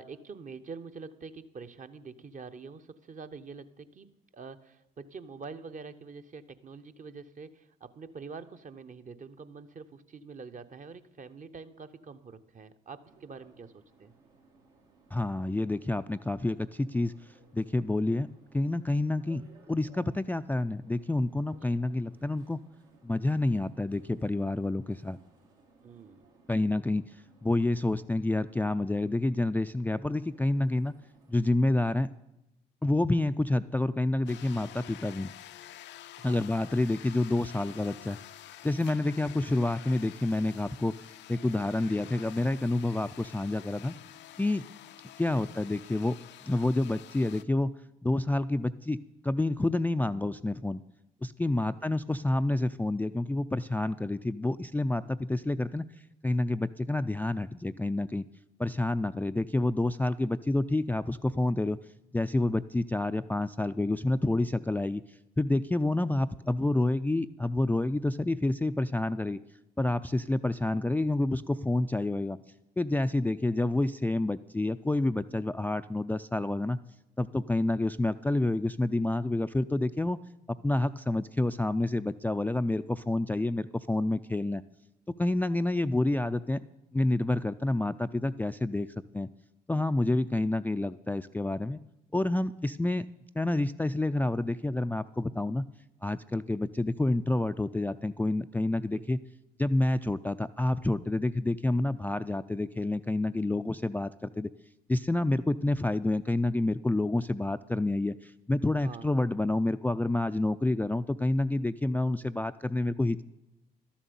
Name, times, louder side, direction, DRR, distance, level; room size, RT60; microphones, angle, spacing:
voice 1, 0.0-14.1 21.7-21.8 25.8-26.2 36.2-36.4 51.6-51.7 90.3-90.5 98.8-99.0 108.8-109.1, right 5 dB, 40° right, 9 dB, 0.8 m, -46 dB
sound 1, 13.0-31.5, right 4 dB, 85° right, 2.4 m, -62 dB
voice 2, 15.1-17.1 17.5-18.3 18.5-22.6 23.0-25.2 26.5-27.0 27.4-30.9 31.3-32.1 32.8-35.3 36.2-38.2 38.6-41.0 41.3-43.9 44.4-44.7 45.2-47.7 48.0-49.0 49.2-50.8 51.2-55.9 56.2-58.2 58.6-61.8 62.1-65.0 65.4-69.4 69.8-72.4 72.8-76.8 77.2-80.2 80.5-84.6 85.2-86.6 86.9-88.9 89.1-89.3 89.7-91.8 92.1-93.1 93.3-95.7 96.0-99.2 99.6-104.5 104.9-113.2, left 2 dB, 10° left, 11 dB, 0.4 m, -28 dB
sound 2, 34.3-47.4, left 12 dB, 65° left, 0.5 m, -49 dB
12.0 x 7.3 x 7.0 m, 0.94 s
hypercardioid pair, 50°, 20 cm